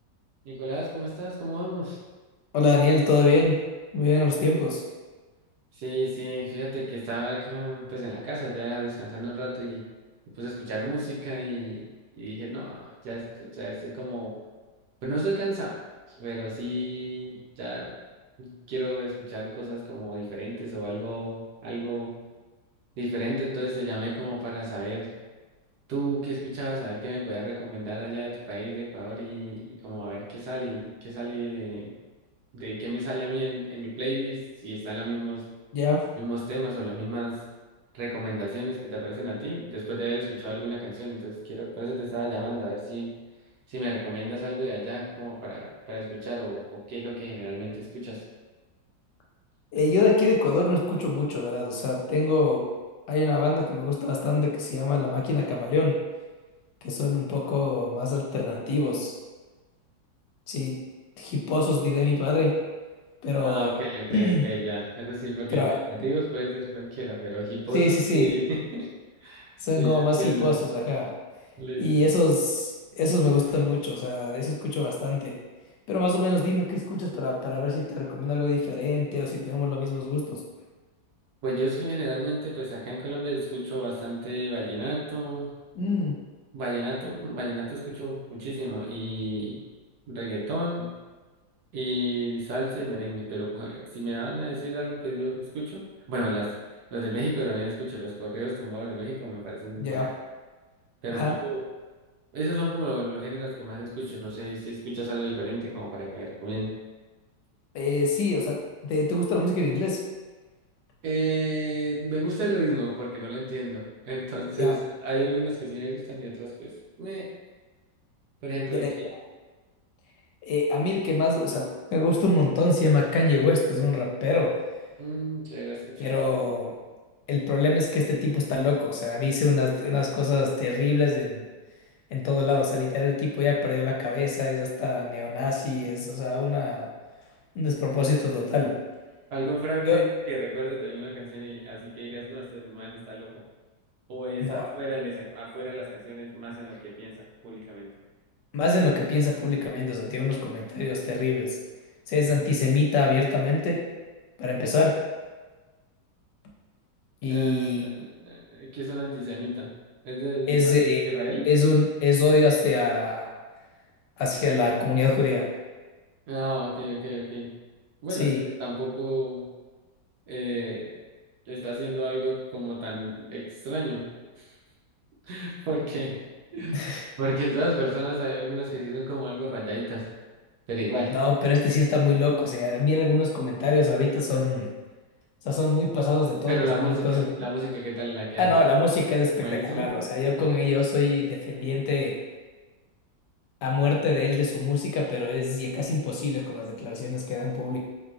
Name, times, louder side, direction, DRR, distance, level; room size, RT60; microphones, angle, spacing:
voice 1, 0.4-2.0 5.7-9.8 10.3-11.9 12.2-14.3 15.0-15.8 16.1-17.9 18.4-22.2 23.0-25.1 25.9-31.9 32.5-35.4 36.2-37.4 37.9-43.1 43.7-48.2 63.4-68.9 69.2-70.5 71.6-71.9 81.4-85.5 86.5-89.6 90.1-90.9 91.7-96.5 96.9-100.0 101.0-101.6 102.3-106.7 111.0-116.7 117.0-117.2 118.4-119.0 125.0-126.2 139.3-143.3 144.1-147.1 147.4-147.9 157.3-158.0 158.3-159.7 160.0-160.6 161.1-161.5 166.3-167.5 168.0-168.3 168.6-169.5 170.3-170.9 171.5-174.1 174.4-174.5 175.2-176.2 176.5-180.0 180.7-181.1 186.5-188.6 189.4-189.9, right 1 dB, 65° right, -5 dB, 1.2 m, -32 dB
voice 2, 2.5-3.6 3.9-4.8 35.7-36.1 49.7-52.7 53.1-56.0 56.8-59.2 60.5-60.8 61.2-62.6 63.2-63.8 64.1-64.5 65.5-65.8 67.7-68.3 69.6-71.1 71.8-75.4 75.9-80.4 85.8-86.2 99.8-100.1 101.1-101.4 107.7-110.0 114.6-114.8 118.7-118.9 120.4-124.6 126.0-126.7 127.3-131.5 132.1-136.9 137.6-138.8 139.8-140.0 144.4-144.7 148.5-151.6 152.1-153.8 154.4-155.0 157.2-158.0 160.5-161.1 161.4-163.3 164.2-165.5 168.1-168.4 176.7-177.0 181.1-184.7 185.4-187.3 188.4-192.1 193.6-197.8, left 3 dB, 75° left, -1 dB, 1.1 m, -24 dB
4.4 x 2.4 x 2.4 m, 1.3 s
omnidirectional pair, 2.0 m